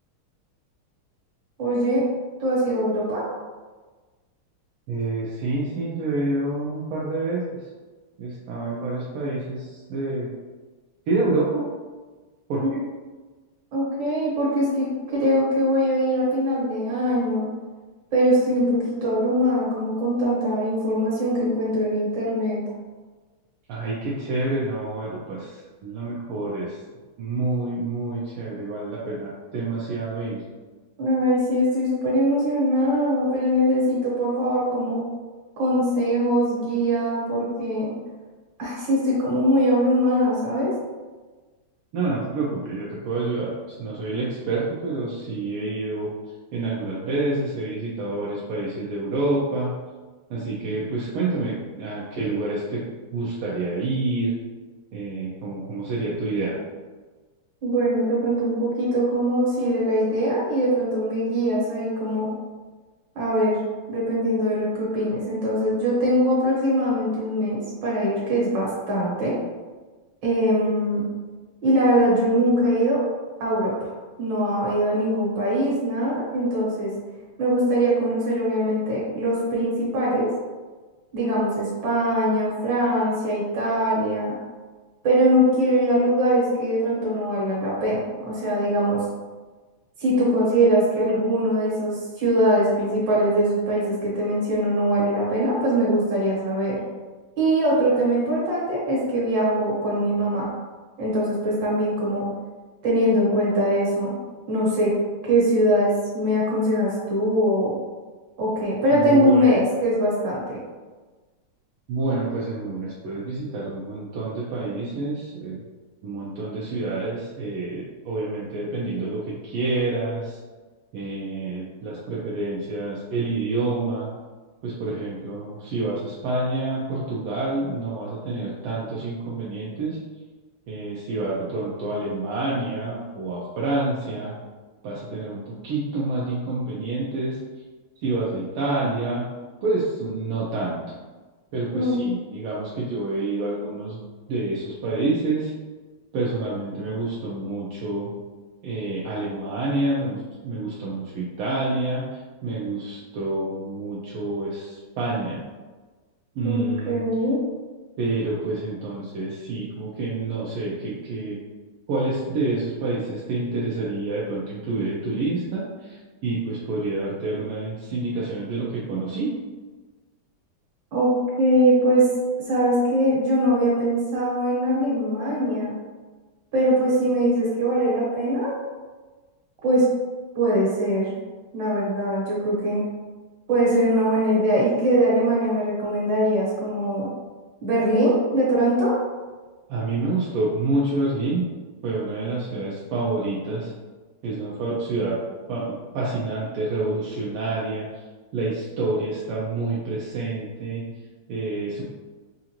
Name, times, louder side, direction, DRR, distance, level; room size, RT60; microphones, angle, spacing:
voice 1, 1.6-2.0 2.4-3.2 12.6-12.7 13.7-14.9 15.1-17.5 18.1-22.6 31.0-35.0 35.6-37.9 38.6-40.7 57.6-62.3 63.2-63.6 63.9-69.4 70.2-71.0 71.6-73.0 73.4-73.9 74.2-76.9 77.4-80.3 81.1-84.4 85.0-89.0 90.0-96.8 97.4-100.5 101.0-102.2 102.8-104.1 104.5-104.9 105.2-107.8 108.4-110.6 141.7-142.0 156.4-156.6 156.9-157.4 170.9-171.1 171.4-172.1 172.5-175.7 176.5-178.5 179.6-179.8 180.4-181.1 181.5-182.8 183.5-187.1 187.6-189.0, equal, 60° right, -6 dB, 2.0 m, -22 dB
voice 2, 4.9-7.4 8.2-10.3 11.1-11.7 12.5-12.8 23.7-26.8 27.2-30.4 41.9-43.5 43.8-46.1 46.5-49.7 50.3-52.8 53.1-54.3 54.9-56.6 108.9-109.6 111.9-115.6 116.0-120.4 120.9-124.1 124.6-130.0 130.7-134.3 134.8-137.4 138.0-139.2 139.6-140.8 141.5-144.0 144.3-145.5 146.1-148.1 148.6-155.4 156.3-157.0 158.0-161.4 161.9-169.3 189.7-191.4 191.8-193.7 194.2-195.2 195.5-198.0 198.3-200.8 201.3-201.8, right 2 dB, 80° right, -6 dB, 1.6 m, -28 dB
4.8 x 2.5 x 2.9 m, 1.3 s
omnidirectional pair, 2.4 m